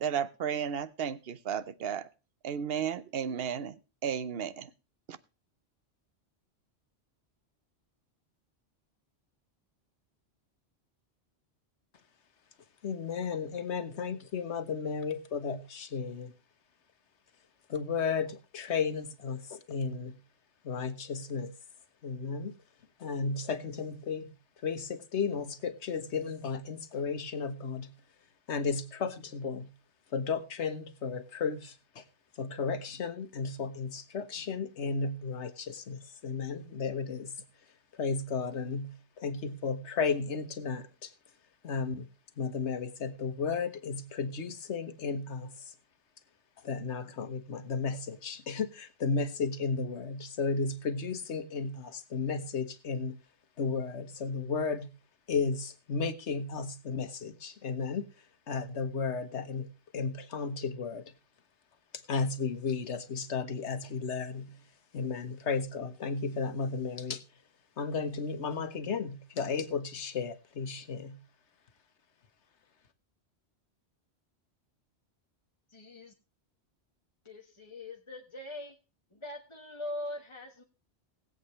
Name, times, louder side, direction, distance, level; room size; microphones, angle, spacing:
voice 1, 0.0-2.1 2.4-4.7 5.1-5.2, right 8 dB, 60° right, 1.0 m, -34 dB
voice 2, 12.8-16.3 17.7-20.2 20.6-21.5 22.0-22.5 23.0-24.3 24.6-27.9 28.5-29.7 30.1-32.0 32.4-37.4 38.0-41.1 41.6-42.1 42.4-45.5 46.6-53.1 53.6-54.9 55.3-58.1 58.5-59.7 59.9-61.0 62.1-64.6 64.9-67.2 67.8-71.2, left 5 dB, 80° left, 1.4 m, -34 dB
voice 3, 75.7-76.1 77.2-78.8 79.1-80.6, left 1 dB, 25° left, 1.5 m, -42 dB
20.0 x 8.1 x 3.1 m
omnidirectional pair, 1.2 m